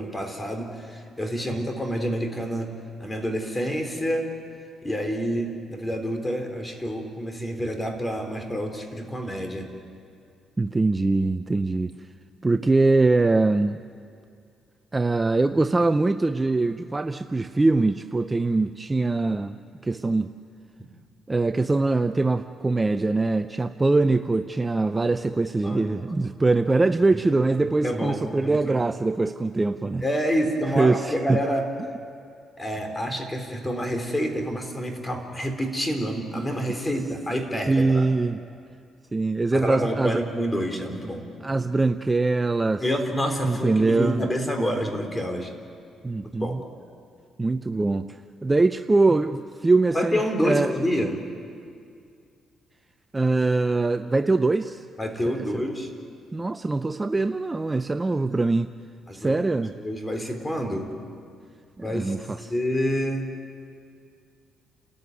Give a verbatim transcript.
ano passado, eu assistia muita comédia americana na minha adolescência, e aí, na vida adulta, eu acho que eu comecei a enveredar pra, mais para outro tipo de comédia. Entendi, entendi. Porque ah, eu gostava muito de, de vários tipos de filme, tipo, tem, tinha questão, é, questão do tema comédia, né? Tinha Pânico, tinha várias sequências de, Ah, de Pânico. Era divertido, mas depois é começou a bom, é perder a muito bom. graça depois com o tempo, né? É isso, tem uma hora que a Isso. galera é, acha que acertou uma receita e começa também a ficar repetindo a a mesma receita, aí perde a graça. Sim, sim. Mas Exemplo, era as, bom, as, Pânico um e dois, é muito bom. as branquelas, Eu, nossa, foi o que me veio na entendeu? cabeça agora, as branquelas. Muito Uhum. bom. Muito bom. Daí, tipo, filme Vai ter assim. um dois, é, sabia? ah, vai ter o dois? Vai ter o dois. Nossa, não tô sabendo, não. Isso é novo pra mim. As Sério? branquelas dois vai ser quando? Vai Eu não faço. ser.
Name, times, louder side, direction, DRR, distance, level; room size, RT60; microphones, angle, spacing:
voice 1, 0.0-2.7 3.0-4.3 4.8-9.7 25.6-26.0 27.1-27.2 27.8-28.7 30.0-31.7 32.6-38.1 39.5-41.2 42.8-45.5 46.2-46.6 49.9-51.2 55.0-55.9 58.3-58.4 59.1-59.3 59.8-60.9 61.8-62.1 62.5-63.3, equal, 15° left, 5 dB, 3.6 m, -28 dB
voice 2, 10.6-11.9 12.4-13.8 14.9-19.6 19.8-20.3 21.3-30.0 30.7-31.4 37.7-38.4 39.1-40.2 41.4-42.8 43.4-44.3 46.0-46.6 47.4-48.1 48.4-50.7 53.1-54.8 55.3-55.5 56.3-58.7 59.1-59.8 61.8-62.5, right 3 dB, 20° right, 10 dB, 0.6 m, -23 dB
29.5 x 14.0 x 9.5 m, 2.3 s
cardioid pair, 90°, 0 cm